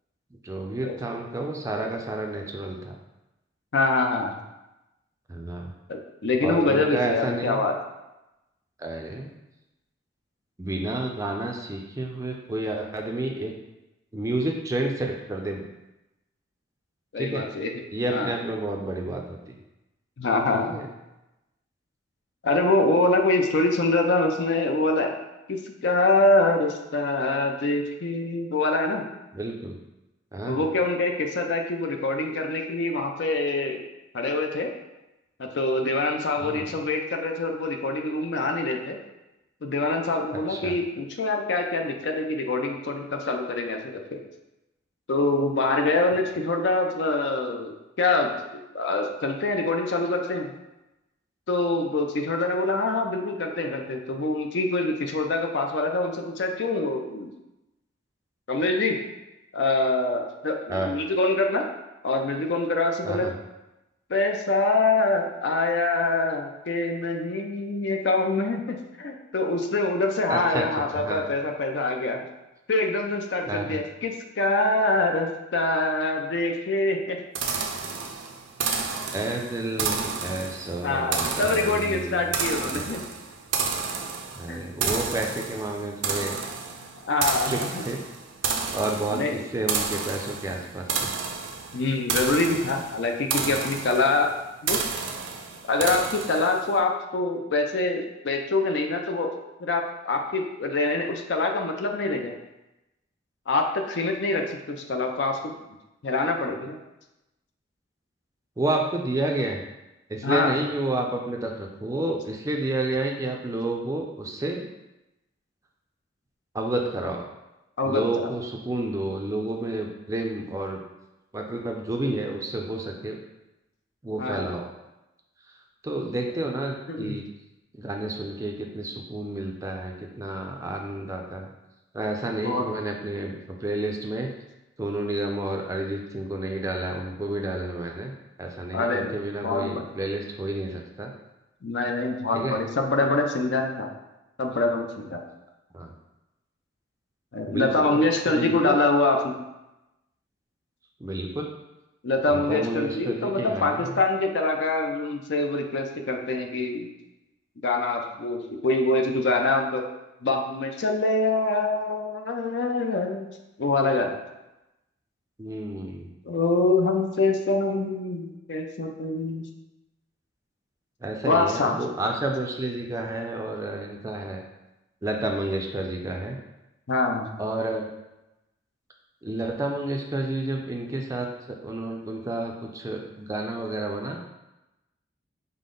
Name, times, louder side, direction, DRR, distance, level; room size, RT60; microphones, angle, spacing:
voice 1, 0.4-3.0 5.3-5.7 6.4-7.6 8.8-9.3 10.6-13.5 14.1-15.6 17.2-17.4 17.9-19.5 20.5-20.9 29.3-29.8 30.3-30.7 36.4-36.7 40.3-40.7 60.7-60.9 63.0-63.3 70.3-70.7 70.9-71.2 73.5-73.8 79.1-82.3 82.6-83.0 84.4-86.3 87.5-87.6 87.9-88.0 88.7-91.1 108.6-109.6 110.1-114.6 116.5-117.2 117.8-120.8 121.3-123.2 124.0-124.7 125.8-127.2 127.7-131.5 131.9-134.3 134.8-138.1 138.4-141.1 142.3-142.6 145.7-145.9 147.5-148.8 151.0-151.5 152.3-153.9 165.4-166.1 171.0-174.4 175.0-176.4 177.4-177.9 179.2-184.2, right 2 dB, 15° right, 2 dB, 0.4 m, -30 dB
voice 2, 3.7-4.4 5.9-7.7 17.1-17.7 18.1-18.3 20.2-20.9 22.4-25.1 25.5-29.0 30.5-33.8 34.1-34.7 35.4-39.0 39.6-44.2 45.1-50.5 51.5-57.3 58.5-59.0 59.5-61.7 62.0-63.3 64.1-72.3 72.7-77.2 80.8-83.0 84.5-84.7 87.0-87.8 89.1-89.4 91.7-94.4 94.6-94.8 95.7-99.3 99.6-102.4 103.5-105.5 106.0-106.8 110.2-110.6 117.8-118.3 124.2-124.5 126.9-127.2 132.4-132.8 138.7-139.1 139.4-139.9 141.6-143.9 144.4-145.2 147.3-149.4 152.0-156.9 157.6-159.8 160.2-163.3 163.6-164.1 166.3-169.4 171.2-171.7 176.9-177.4, left 2 dB, 65° left, 3 dB, 0.5 m, -25 dB
sound 1, 77.4-96.7, right 5 dB, 85° right, 0.5 m, -31 dB
5.3 x 2.0 x 3.7 m, 0.95 s
head